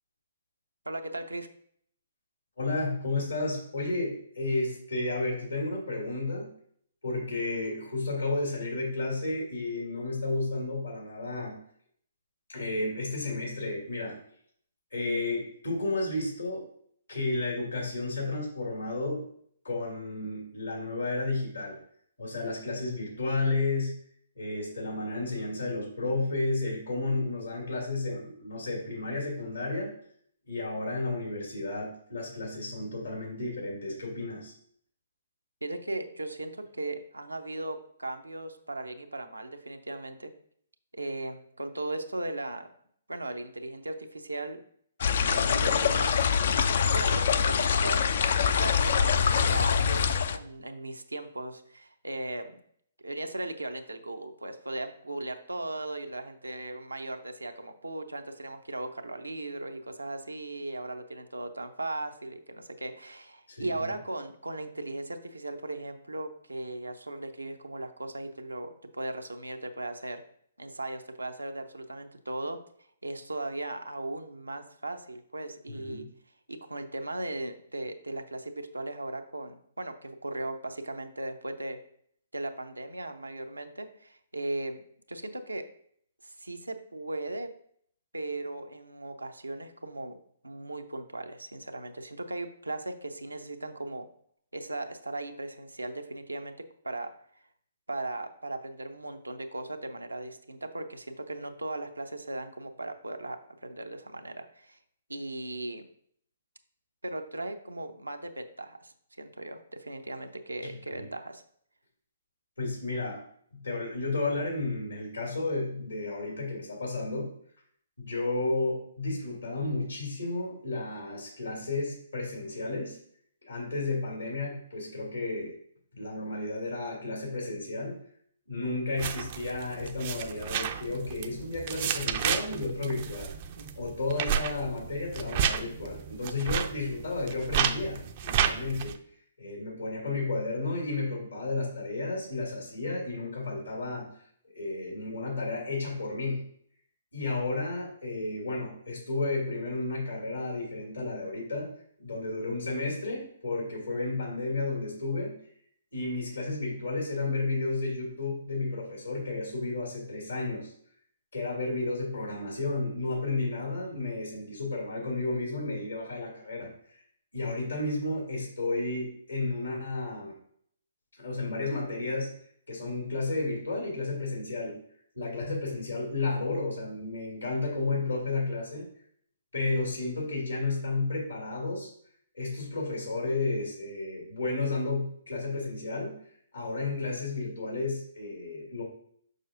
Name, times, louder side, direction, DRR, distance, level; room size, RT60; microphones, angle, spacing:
voice 1, 0.9-1.5 35.6-40.3 40.9-42.7 43.1-44.6 45.2-46.3 46.9-52.6 53.0-70.2 70.6-72.6 73.0-76.1 76.5-81.8 82.3-84.8 85.1-85.6 86.2-87.5 88.1-90.2 90.4-94.1 94.5-96.5 96.8-97.1 97.9-104.8 105.1-105.8 107.0-111.4 133.6-133.7, right 2 dB, 85° right, 6 dB, 0.7 m, -37 dB
voice 2, 2.6-6.5 7.0-11.6 12.5-14.2 14.9-16.6 17.1-19.2 19.6-21.8 22.2-23.9 24.4-29.9 30.5-34.5 63.5-63.9 75.7-76.1 110.6-111.1 112.6-113.2 113.5-117.3 118.0-123.0 123.5-125.6 125.9-128.0 128.5-133.3 133.7-138.9 139.4-144.1 144.5-146.4 147.1-151.7 152.0-155.4 155.9-160.7 161.3-166.7 167.3-170.3 171.2-172.3 172.7-174.8 175.1-178.9 179.5-181.9 182.3-186.1 186.5-188.8, left 2 dB, 80° left, -3 dB, 2.6 m, -32 dB
sound 1, 45.0-50.4, left 6 dB, 55° left, 0.4 m, -24 dB
sound 2, 129.0-139.0, right 8 dB, 40° right, 0.5 m, -32 dB
6.5 x 5.8 x 2.6 m, 0.63 s
figure-of-eight pair, 125°, 0 cm